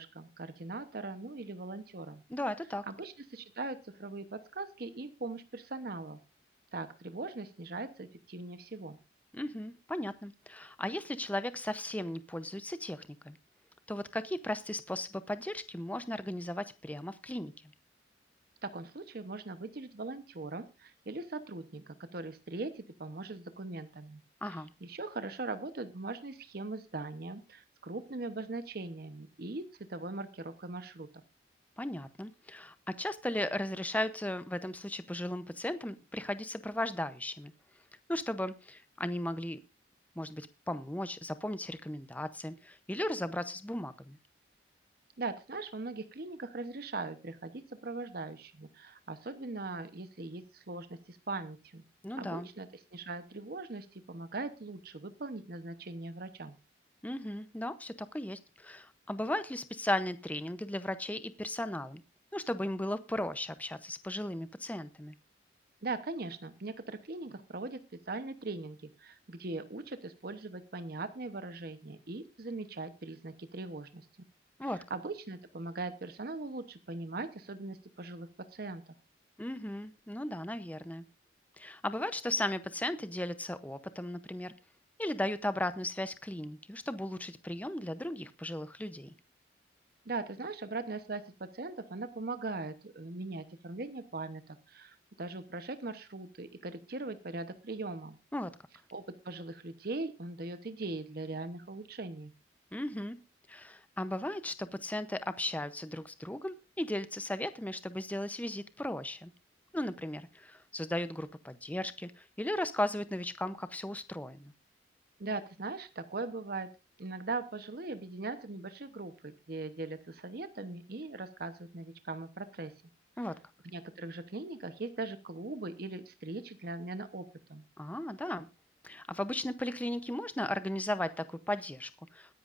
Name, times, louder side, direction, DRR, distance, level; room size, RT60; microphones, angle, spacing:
voice 1, 0.0-2.2 2.9-6.2 6.7-9.0 18.6-24.2 24.8-31.1 45.2-51.8 52.2-56.5 65.8-74.1 74.6-78.9 90.1-98.2 98.9-102.3 115.2-116.7 117.0-122.7 123.7-127.6, right 3 dB, 55° right, 11 dB, 0.9 m, -40 dB
voice 2, 2.3-2.8 9.3-13.4 13.9-17.5 24.4-24.7 31.8-37.5 38.1-39.6 40.2-44.2 52.0-52.5 57.0-62.0 62.3-65.1 74.6-74.8 79.4-81.0 81.6-84.5 85.0-89.1 98.3-98.5 102.7-103.2 103.5-109.3 109.7-114.5 123.2-123.4 127.8-128.5 128.8-132.4, left 1 dB, 10° left, 12 dB, 0.6 m, -36 dB
21.0 x 10.5 x 2.5 m, 0.28 s
head